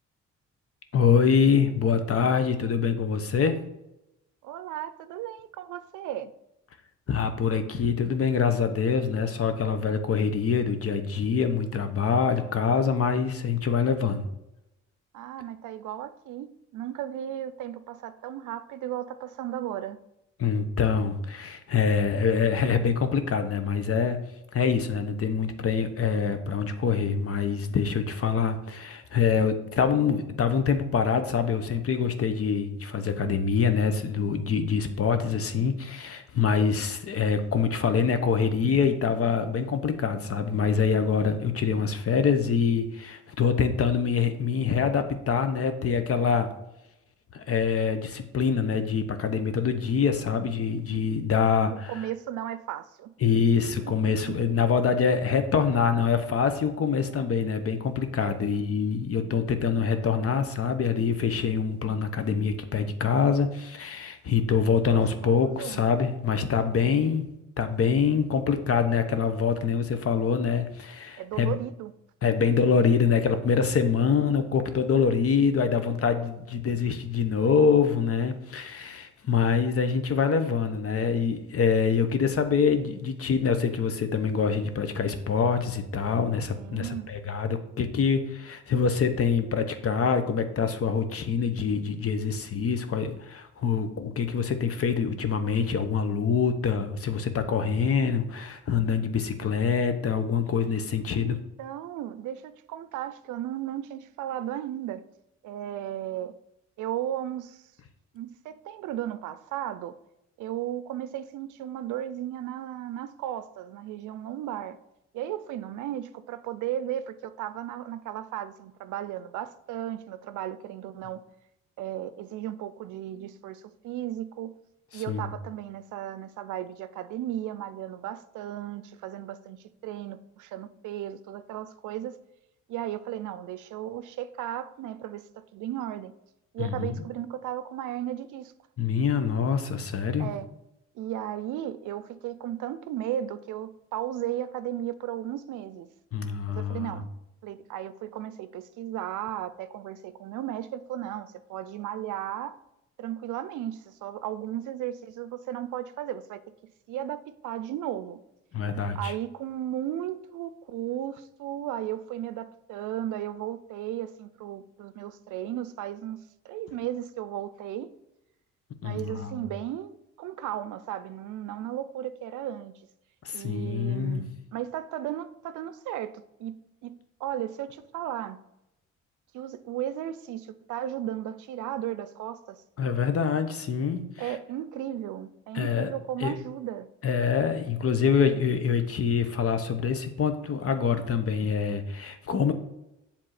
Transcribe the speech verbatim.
Oi, boa tarde, tudo bem com você? Olá, tudo bem com você? Ah, por aqui tudo bem, graças a Deus, né? Só aquela velha correria do dia a dia, muito trabalho, casa, mas a gente vai levando. Ah, mas tá igual aqui. Nunca vi o tempo passar tão rápido igual tá passando agora. Então, é, é, é bem complicado, né? Mas é, é isso, né? Não tem muito para é, para onde correr. Mas deixa eu te falar, é, eu tava, um- tava um tempo parado, sabe? Eu sempre gostei de, de fazer academia, né? Do, de, de esportes, assim. Mas, é, como eu te falei, né? Correria e tava bem complicado, sabe? Mas aí agora eu tirei umas férias e tô tentando me, me readaptar, né? Ter aquela é, disciplina, né, de ir para academia todo dia, sabe, de, de O dar começo não é fácil. isso, começo, na verdade é retornar, não é fácil, e o começo também, né, é bem complicado, e eu tô tentando retornar, sabe, ali fechei um plano na academia aqui perto de casa, e tô voltando aos poucos, Gostoso. sabe, mas tá bem, tá bem complicado, né, aquela volta que nem você falou, né, É é dolorido. é bem dolorido, né? Aquela primeira semana, o corpo todo dolorido, aí dá vontade de desistir de novo, né? Mas a gente vai levando, né? E é, eu queria saber de, de ti, né? Eu sei que você também gosta de praticar esportes e tal, nessa, nessa Sim. pegada. O que que se você tem praticado, como é que tá a sua rotina de, de, de exercício? Qual é- o, o que que você tem feito ultimamente? Alguma luta? Se você tá correndo, andando de bicicleta, alguma coisa nesse sentido? Então, deixa eu te contar, acho que eu não, não tinha te falado ainda. É, eu, há uns, em setembro do ano passado, eu comecei a sentir uma dorzinha na- nas costas, na região lombar. E aí eu fui no médico para poder ver, porque eu estava na, naquela fase assim, trabalhando bastante, meu trabalho, querendo ou não, é, exige um pouco de, de esforço físico. E eu estava Sim. também nessa, nessa vibe de academia, malhando bastante, fazendo bastante treino, puxando peso, todas aquelas coisas. E aí eu falei, não, deixa eu checar, né, para ver se está tudo em ordem. E acabei descobrindo Uhum. que eu estava com uma hérnia de disco. Minha nossa, sério? É. E aí eu fiquei com tanto medo que eu pausei a academia por alguns meses. Mas eu falei, Ah, não. Falei- Aí eu fui, comecei a pesquisar, até conversei com o meu médico, ele falou, não, você pode malhar tranquilamente, você só alguns exercícios você não pode fazer, você vai ter que se adaptar de novo. verdade. Aí, com muito custo, aí eu fui me adaptando, aí eu voltei, assim, para os meus treinos, faz uns três meses que eu voltei, mas assim, Ah, bem com calma, sabe? Não, não na loucura que era antes. E sim. mas tá, tá dando, tá dando certo. E, e olha, se eu te falar que os- o exercício tá ajudando a tirar a dor das costas, É verdade, sim. é incrível. É incrível como E- ajuda. É, inclusive eu, eu, eu ia te falar sobre esse ponto agora também. É como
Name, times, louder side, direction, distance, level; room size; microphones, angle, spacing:
voice 1, 0.9-3.6 7.1-14.3 20.4-24.2 24.5-46.5 47.3-52.0 53.2-71.6 72.2-101.4 124.9-125.3 136.6-137.0 138.8-140.3 146.1-146.9 158.5-159.1 168.8-169.4 173.2-174.3 182.8-184.3 185.5-185.9 186.2-186.3 187.0-192.5, left 6 dB, 50° left, 0.9 m, -25 dB
voice 2, 4.4-6.3 15.1-20.0 50.9-51.4 51.7-53.1 53.8-54.4 58.2-58.4 64.9-65.8 71.2-71.9 86.6-87.1 101.1-105.0 105.4-106.3 106.8-107.6 108.1-110.0 110.4-114.8 115.1-121.2 121.8-124.5 124.9-132.2 132.7-136.1 136.5-138.5 140.2-140.5 140.9-145.9 146.5-147.1 147.4-152.6 153.0-156.4 156.9-158.2 158.9-167.9 168.8-172.7 173.3-176.6 176.8-178.4 179.3-182.6 184.2-186.9, right 12 dB, 80° right, 0.5 m, -35 dB
7.6 x 3.6 x 6.5 m
cardioid pair, 90°, 30 cm